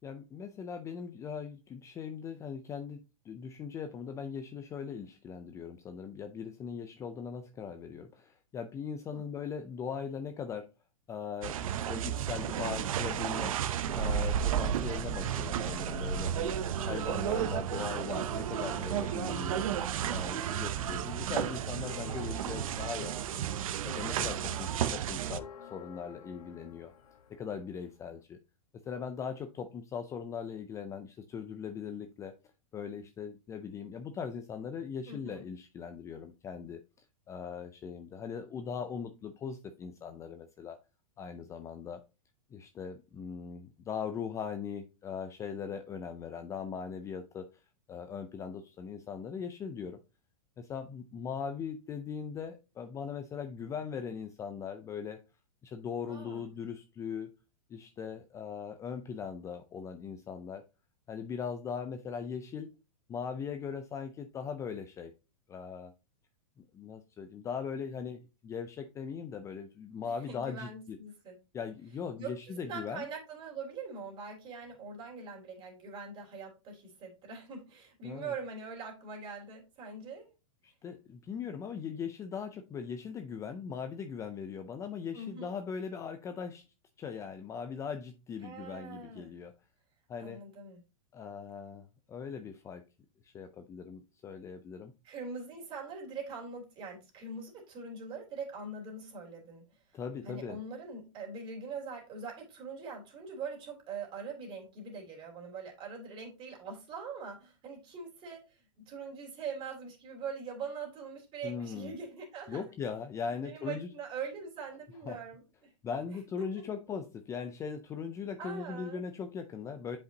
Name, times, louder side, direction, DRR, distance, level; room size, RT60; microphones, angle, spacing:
voice 1, 0.0-3.0 3.3-10.7 11.1-13.6 13.9-16.6 16.8-19.6 20.1-23.4 23.8-26.9 27.3-28.4 28.9-32.3 32.7-36.8 37.3-40.8 41.2-42.0 42.5-47.5 47.9-50.0 50.6-55.2 55.6-57.3 57.7-60.6 61.1-62.7 63.1-65.1 65.5-65.9 66.7-71.0 71.5-73.1 78.0-78.3 80.6-86.6 87.0-89.5 90.1-90.4 91.1-92.8 93.2-94.9 99.9-100.6 111.4-111.9 112.5-113.9 115.1-115.2 115.8-120.0, left 6 dB, 15° left, 8 dB, 0.4 m, -40 dB
sound 1, 11.4-25.4, right 9 dB, 75° right, 0.6 m, -33 dB
sound 2, 15.0-17.4 17.7-28.2, left 7 dB, 80° left, 1.1 m, -53 dB
voice 2, 16.7-17.2 24.3-24.8 35.1-35.4 56.1-56.5 70.0-71.4 72.1-80.3 85.1-85.6 88.4-89.3 90.2-90.8 95.0-99.6 100.2-112.7 113.2-115.4 116.4-116.8 118.4-119.0, right 4 dB, 30° right, -1 dB, 3.2 m, -43 dB
7.8 x 5.2 x 2.8 m, 0.29 s
hypercardioid pair, 140°, 18 cm